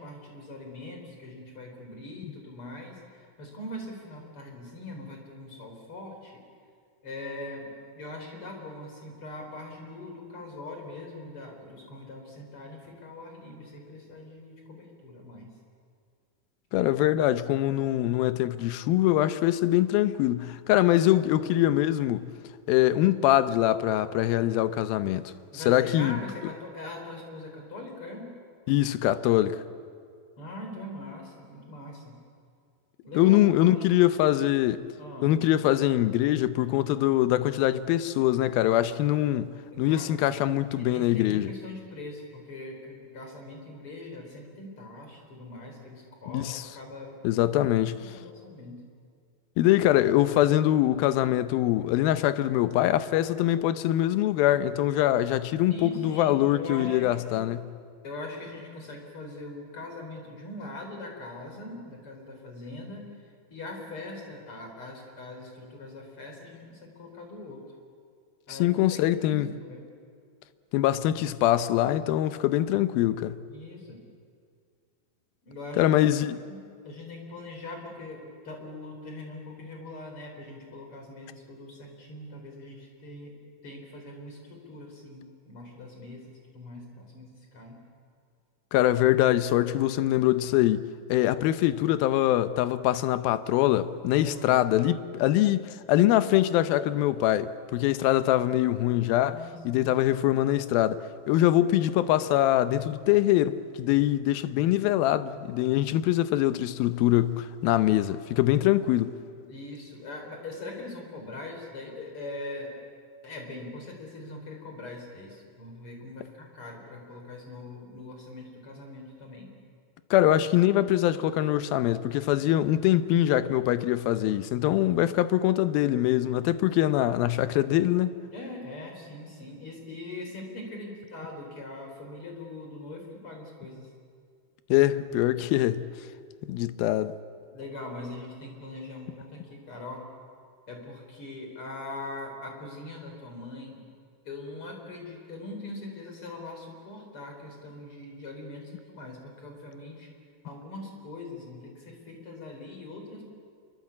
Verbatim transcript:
parte dos alimentos que a gente vai cobrir e tudo mais, mas como vai ser final de tardezinha, não vai ter um sol forte, é, eu acho que dá bom, assim, para a parte do, do casório mesmo, da, dos convidados sentarem e ficar ao ar livre, sem precisar de, de cobertura mais. Cara, é verdade, como não, não é tempo de chuva, eu acho que vai ser bem tranquilo. Cara, mas eu, eu queria mesmo é, um padre lá para realizar o casamento. Vai Será ser, que... Ah, vai ser cató- é a tua esposa é católica, é? Isso, católica. Ah, então é massa, muito massa. Eu Legal. não, eu não queria fazer... Eu não Ah, queria fazer em igreja por conta do, da quantidade de pessoas, né, cara? Eu acho que não, não ia se encaixar muito bem na E, e tem igreja. questão de preço, porque casamento em igreja sempre tem taxa e tudo mais que eles cobram, Isso, acaba exatamente. aumentando o orçamento. E daí, cara, eu fazendo o casamento ali na chácara do meu pai, a festa também pode ser no mesmo lugar. Então já, já tira um Sim, pouco do sim, valor eu que eu acho iria que gastar, né? eu acho que a gente consegue fazer o casamento de um lado da casa, da casa da fazenda, e a festa, a- as, as estruturas da festa a gente consegue colocar do outro. Aí Sim, consegue, consegue, fica tem, tranquilo. tem bastante espaço lá, então fica bem tranquilo, cara. Isso. Eu acho Cara, que mas e- a gente tem que planejar porque tá- o terreno é um pouco irregular, né? Pra gente colocar as mesas tudo certinho. Talvez a gente tenha, tenha que fazer alguma estrutura assim, embaixo das mesas e tudo mais, para as mesas ficarem. Cara, é verdade, sorte que você me lembrou disso aí. É, a prefeitura tava, tava passando a patrola na estrada, ali, ali, ali na frente da chácara do meu pai, porque a estrada tava meio ruim já, Sim, e daí sim. tava reformando a estrada. Eu já vou pedir pra passar dentro do terreiro, que daí deixa bem nivelado, e daí a gente não precisa fazer outra estrutura na mesa, fica bem tranquilo. Isso. Ah, mas será que eles vão cobrar isso daí? É, é, bem, com certeza eles vão querer cobrar isso daí. Vamos ver como vai ficar caro para colocar isso no, no orçamento do casamento também. Cara, eu acho que nem vai precisar de colocar no orçamento, porque fazia um tempinho já que meu pai queria fazer isso. Então vai ficar por conta dele mesmo. Até porque é na, na chácara dele, né? É, é, sim, sim. E, e sempre tem aquele ditado que é a família do, do noivo que paga as coisas. É, pior que é. Ditado. Legal, mas a gente tem que planejar um ponto aqui, cara, ó. É porque a, a cozinha da tua mãe, eu não acredito, eu não tenho certeza se ela vai suportar a questão de, de alimentos e tudo mais, porque obviamente algumas coisas vão ter que ser feitas ali e outras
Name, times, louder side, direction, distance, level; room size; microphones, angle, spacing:
voice 1, 0.0-6.4 7.0-7.7 8.0-15.5 25.5-28.3 30.4-32.2 33.0-33.9 35.0-35.4 39.7-47.2 48.1-48.8 55.7-57.4 58.0-67.6 68.5-69.0 69.3-69.9 73.5-74.0 75.4-75.9 76.5-83.3 83.6-87.8 94.2-94.6 99.3-100.0 109.4-112.8 113.2-119.5 128.3-133.9 137.5-140.0 140.7-143.8 144.3-150.1 150.4-153.2, left 2 dB, 35° left, 5.1 m, -42 dB
voice 2, 16.7-22.3 22.7-26.2 28.7-29.6 33.1-34.8 35.2-41.5 46.3-46.6 47.2-48.1 49.6-57.7 68.5-69.5 70.7-73.4 75.8-76.4 88.7-99.4 99.6-109.2 120.1-128.1 134.7-135.9 136.4-137.1, left 14 dB, 80° left, 2.6 m, -23 dB
27.5 x 24.0 x 8.6 m
omnidirectional pair, 4.2 m